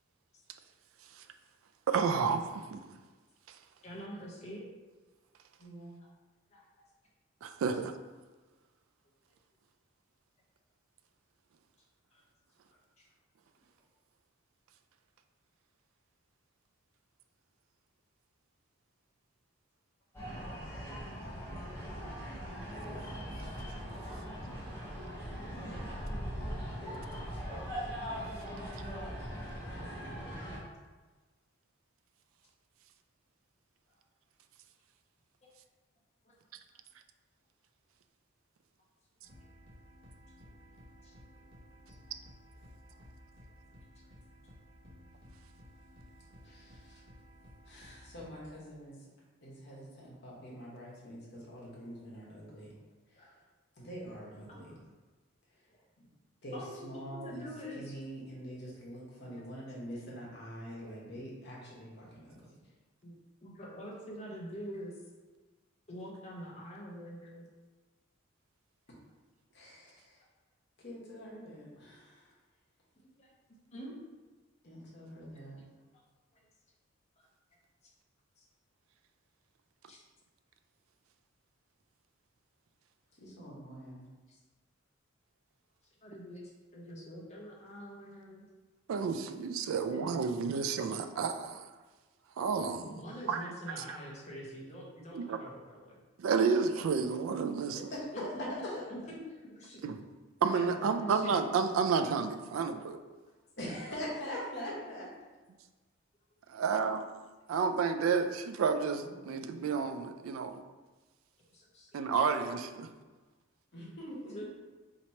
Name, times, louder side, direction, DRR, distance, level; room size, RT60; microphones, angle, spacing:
voice 1, 1.9-2.8 7.4-7.9 88.9-91.7 92.4-92.8 93.3-93.5 95.1-95.4 96.2-97.8 99.8-100.0 100.4-103.0 106.6-107.1 107.5-110.6 111.9-112.9, right 5 dB, 80° right, 8 dB, 0.3 m, -30 dB
voice 2, 3.8-4.6 6.5-6.6 12.1-12.2 36.2-36.3 41.0-41.1 53.2-53.3 54.5-54.6 55.7-55.8 56.5-56.7 57.1-57.9 60.6-60.7 63.0-63.2 63.4-64.9 65.9-67.5 73.2-73.3 73.7-73.9 76.3-76.4 78.4-78.5 79.9-80.0 83.3-83.4 84.3-84.4 86.0-88.5 93.0-96.0 98.1-98.2 98.9-99.8 100.5-101.4 111.5-111.9 114.2-114.4, equal, 35° left, -3 dB, 0.7 m, -45 dB
voice 3, 5.6-6.0 46.4-47.0 47.7-49.0 49.4-52.7 53.2-53.3 53.8-54.8 56.4-57.5 57.7-62.6 69.5-70.2 70.8-72.3 74.6-75.6 83.2-84.0 92.7-93.0 97.8-99.1 103.6-105.1 108.9-109.3 113.7-114.4, equal, 55° left, -5 dB, 1.1 m, -44 dB
sound 1, 20.1-30.6, equal, 10° left, 1.1 m, -40 dB
sound 2, 39.2-48.5, equal, 55° right, 0.9 m, -56 dB
2.9 x 2.9 x 4.3 m, 1.3 s
head